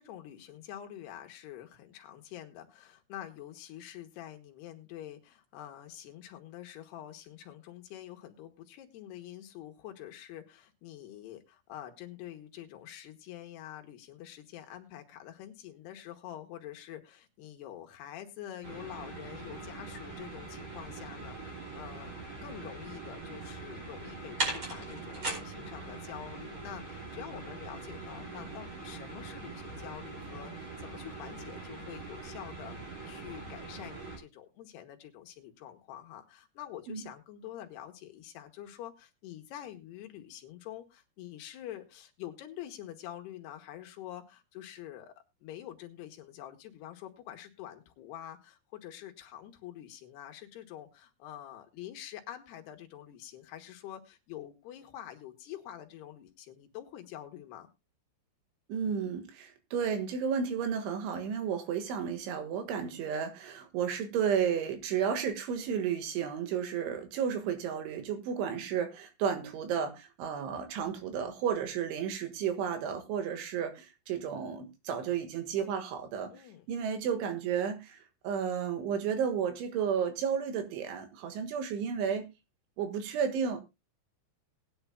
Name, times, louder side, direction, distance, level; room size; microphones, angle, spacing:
voice 1, 0.0-45.1 45.4-57.7 76.3-76.7, left 12 dB, 70° left, 3.0 m, -46 dB
sound 1, 18.6-34.2, right 3 dB, 25° right, 4.7 m, -41 dB
voice 2, 58.7-76.3 76.7-82.3 82.8-83.6, right 7 dB, 75° right, 3.9 m, -32 dB
20.0 x 9.7 x 2.2 m
omnidirectional pair, 5.7 m